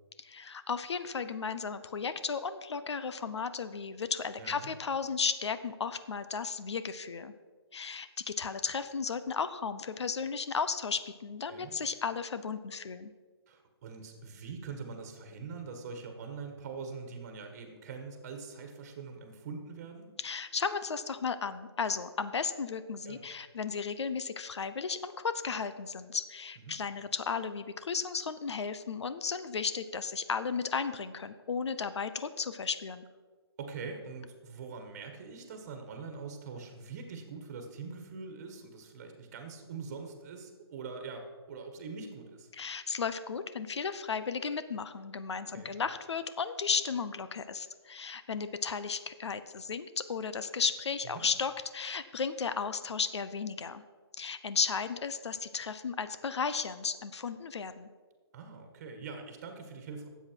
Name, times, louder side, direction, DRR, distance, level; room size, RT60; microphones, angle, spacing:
voice 1, 0.2-7.3 7.7-13.1 20.2-33.0 42.5-53.8 54.2-57.9, left 5 dB, 80° left, 12 dB, 0.8 m, -34 dB
voice 2, 4.4-4.7 11.5-11.7 13.5-20.1 23.0-23.3 26.7-26.8 33.6-42.5 45.5-45.8 51.1-51.3 58.3-60.1, right 5 dB, 35° right, 5 dB, 1.4 m, -43 dB
13.0 x 8.0 x 4.6 m, 1.4 s
hypercardioid pair, 165°, 14 cm